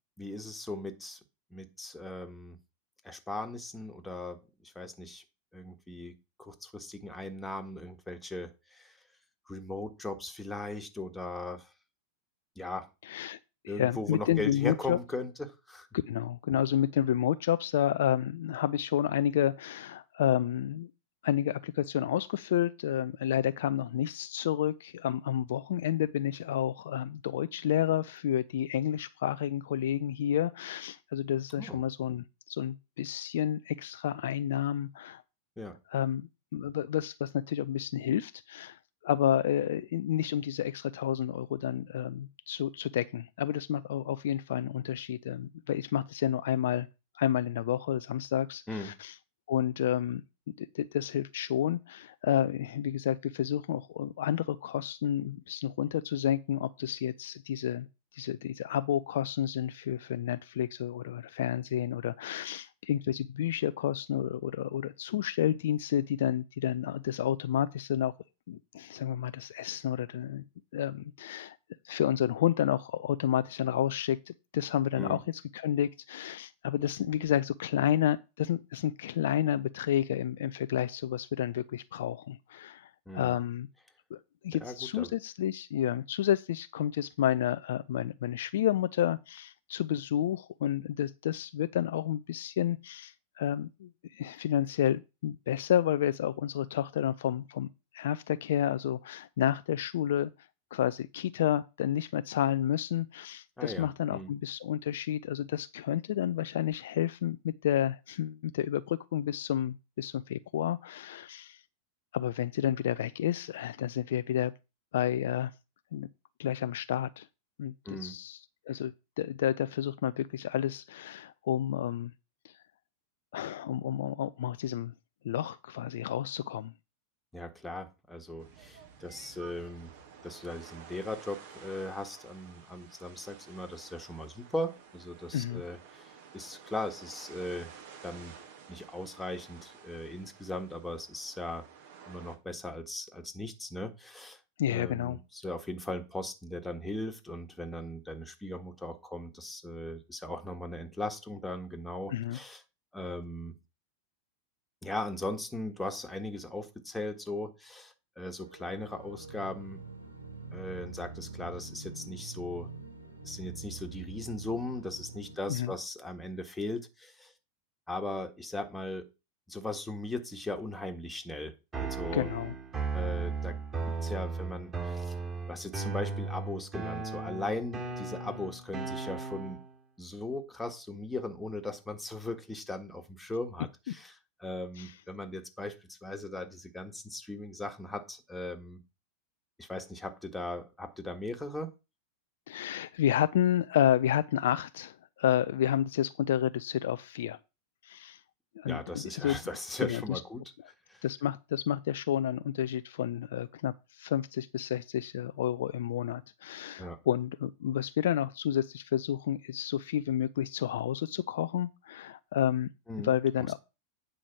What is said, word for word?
Wie ist es so mit mit, ähm, Ersparnissen oder ich weiß nicht, irgendwie kurzfristigen Einnahmen, irgendwelche Remote-Jobs vielleicht oder ja, Ja, irgendwo, wo mit noch den Geld Remote-Job herkommen könnte? genau, genau, also mit den Remote-Jobs, da, ähm, habe ich schon einige ähm, einige Applikationen ausgefüllt. Ähm, leider kam noch nichts zurück. Am am Wochenende bin ich auch, ähm, Deutschlehrer für die englischsprachigen Kollegen hier. Also, das ist dann schon Oh, mal so 'n so 'n bisschen extra Einnahmen, ja. ähm, w was was natürlich auch 'n bisschen hilft, aber, äh, nicht um diese extra tausend Euro dann, ähm, zu zu decken. Aber das macht au auf jeden Fall 'n Unterschied, ähm, weil ich mache das ja nur einmal einmal in der Woche samstags Mhm. und, ähm, d d das hilft schon. Äh, wie gesagt, wir versuchen auch, äh, andere Kosten 'n bisschen runterzusenken, ob das jetzt diese diese diese Abokosten sind für für Netflix oder oder Fernsehen oder irgendwelche Bücherkosten oder oder oder Zustelldienste, die dann die dann a das automatisch dann auch, sagen wir mal, das Essen oder de ähm, für unseren Hund dann auch automatisch dann rausschickt. Das haben wir dann auch Mhm. jetzt gekündigt. Aber das sind, wie gesagt, so kleine das sind das sind kleine Beträge im im Vergleich zu was wir dann wirklich brauchen. Mhm. Ähm, Ja jetzt gut, aber zusätzlich ja, zusätzlich kommt jetzt meine äh, meine meine Schwiegermutter zu Besuch und das das wird dann auch 'n bisschen, ähm, finanziell besser, weil wir jetzt auch unsere Tochter dann vom vom Aftercare, also nach der Schule quasi Kita dann nicht mehr zahlen müssen. ah Das ja, macht dann auch mhm. 'n bisschen Unterschied. Also, das könnte dann wahrscheinlich helfen mit der mit der Überbrückung bis zum bis zum Februar. Aber wenn sie dann wieder weg ist, äh, dann sind wir wieder bei, äh n gleich am Start. Und Mhm. das also, da da da versucht man wirklich alles, um, ähm um um um um aus diesem Loch quasi rauszukommen. Ja klar, also, dass, ähm dass du da diesen Lehrerjob, äh, hast am am samstags immer, das ist ja schon mal super. Also, das, Mhm. äh, ist klar, es ist, äh, dann nicht ausreichend, äh, insgesamt, aber es ist ja immer noch besser als als nichts, ne? Ja, genau. Ähm, ist ja auf jeden Fall 'n Posten, der dann hilft und wenn dann deine Schwiegermutter auch kommt, das, äh, ist ja auch noch mal 'ne Entlastung dann, genau. Mhm. Ähm Ja, ansonsten, du hast einiges aufgezählt so, äh, so kleinere Ausgaben, äh, und sagtest, klar, das ist jetzt nicht so das sind jetzt nicht so die Riesensummen, das ist nicht das, Mhm. was am Ende fehlt. Aber ich sage mal, so was summiert sich ja unheimlich schnell. Also, Genau. äh, da gibt's ja, wenn man du hast jetzt zum Beispiel Abos genannt, so allein diese Abos können sich ja schon so krass summieren, ohne dass man's so wirklich dann aufm Schirm hat. Ähm, wenn man jetzt beispielsweise da diese ganzen Streaming-Sachen hat, ähm, ich weiß nicht, habt ihr da habt ihr da mehrere? Wir hatten äh, wir hatten acht. Äh, wir haben das jetzt runter reduziert auf vier. Ja, Und das ist ja also, das ist ja ja, schon mal das gut. das macht das macht ja schon einen Unterschied von, äh, knapp fünfzig bis sechzig, äh, Euro im Monat. Ja. Und, äh, was wir dann auch zusätzlich versuchen, ist, so viel wie möglich zu Hause zu kochen, ähm, Mhm. weil wir dann Aus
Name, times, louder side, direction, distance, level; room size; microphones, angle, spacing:
voice 1, 0.2-1.2 1.5-2.6 3.0-5.2 5.5-9.0 9.5-11.7 12.5-12.9 13.7-15.9 31.6-31.8 35.6-35.8 48.7-48.9 75.0-75.2 83.1-83.4 84.6-85.1 103.6-104.3 117.8-118.2 127.3-129.9 130.2-137.7 138.0-138.3 138.7-141.7 142.1-144.4 144.7-152.6 152.9-153.6 154.8-159.8 160.5-162.7 163.2-167.3 167.9-169.1 169.5-172.3 172.9-173.6 173.9-175.1 175.5-179.6 180.0-188.8 189.6-191.7 198.7-200.5 200.9-201.0 206.8-207.0 212.9-213.2, left 2 dB, 5° left, 1.6 m, -38 dB
voice 2, 13.0-13.4 13.6-15.0 16.1-20.9 21.2-35.2 35.9-46.9 47.1-49.1 49.5-50.2 50.5-57.9 58.1-68.1 68.5-70.5 70.7-71.6 71.8-83.7 84.1-84.2 84.4-97.7 97.9-100.3 100.7-111.6 112.1-114.5 114.9-115.5 115.9-116.1 116.4-117.3 117.6-118.4 118.7-122.1 122.4-122.5 123.3-124.9 125.2-126.7 135.3-135.6 144.6-145.2 152.1-152.4 165.5-165.7 172.1-172.5 184.8-184.9 192.5-197.4 197.8-198.2 198.6-199.4 199.8-200.2 201.0-212.7 213.0-213.6, left 11 dB, 60° left, 0.4 m, -30 dB
sound 1, 128.4-142.4, right 7 dB, 50° right, 1.9 m, -52 dB
sound 2, 158.4-165.4, right 4 dB, 80° right, 3.2 m, -45 dB
sound 3, 171.7-179.7, right 4 dB, 20° right, 2.5 m, -36 dB
9.0 x 5.0 x 5.9 m
figure-of-eight pair, 90°, 0 cm